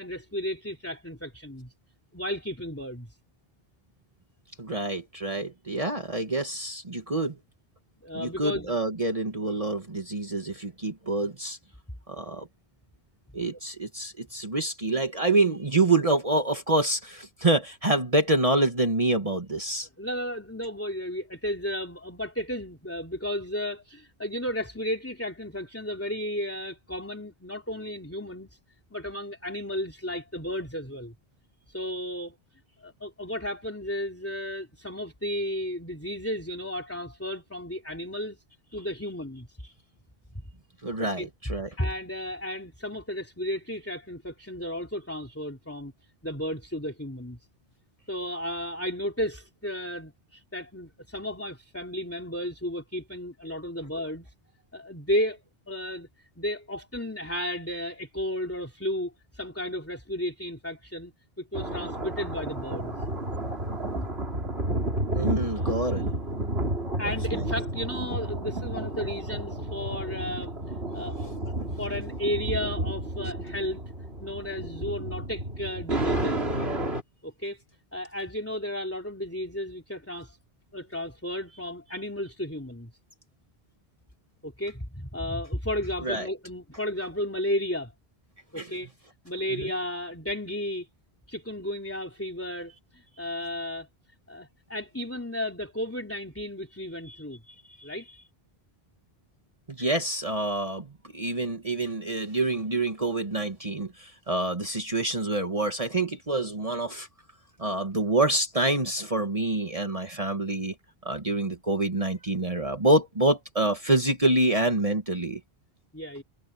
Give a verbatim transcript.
and respiratory tract infections while keeping birds. Right, right. Yeah, I guess you could. Uh, You could because uh, get into a lot of diseases if you keep birds. Uh, it's it's it's risky. Like, I mean, you would of of course have better knowledge than me about this. no, no, no, no, boy, it is, uh, but it is uh, because uh, uh, you know respiratory tract infections are very uh, common not only in humans but among animals like the birds as well. So, uh, uh, what happens is uh, some of the diseases you know are transferred from the animals to the humans. Okay, Right, right. and uh, and some of the respiratory tract infections are also transferred from the birds to the humans. So uh, I noticed uh, that some of my family members who were keeping a lot of the birds, uh, they uh, they often had uh, a cold or a flu, some kind of respiratory infection, which was transmitted by the birds. Mm, got it. And That's in fact, nice. you know, this is one of the reasons for uh, uh, for an area of uh, health known as zoonotic uh, diseases. Okay, uh, as you know, there are a lot of diseases which are trans- uh, transferred from animals to humans. Okay, uh, for example, Right. mal- um, for example, malaria. Okay, Hmm. malaria, dengue, chikungunya fever, uh, uh, and even uh, the COVID nineteen which we went through, right? Yes, uh, even even uh, during during COVID nineteen, uh, the situations were worse. I think it was one of uh, the worst times for me and my family uh, during the COVID nineteen era, both both uh, physically and mentally. Yeah,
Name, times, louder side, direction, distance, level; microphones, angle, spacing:
voice 1, 0.0-1.7 2.1-3.1 8.0-8.7 20.0-28.5 28.9-31.1 31.7-32.3 32.8-38.4 38.7-39.5 41.0-41.3 41.8-45.9 46.2-47.4 48.1-54.3 54.7-55.4 55.7-56.1 56.4-61.1 61.4-63.0 67.0-71.2 71.4-73.8 74.2-76.5 77.2-77.6 77.9-80.4 80.7-82.9 84.4-87.9 88.5-88.9 89.2-90.9 91.3-93.9 94.3-97.4 97.8-98.0 115.9-116.2, left 1 dB, 15° left, 3.1 m, -33 dB
voice 2, 4.6-7.4 8.1-11.6 12.1-12.5 13.3-19.9 40.8-41.7 65.1-66.0 67.3-67.4 71.2-71.3 86.0-86.3 88.6-88.7 89.5-89.7 97.1-97.2 99.7-107.1 107.6-110.7 111.0-115.4, right 2 dB, 35° right, 1.7 m, -27 dB
sound 1, 61.5-77.0, right 1 dB, 90° right, 4.5 m, -31 dB
omnidirectional pair, 1.0 m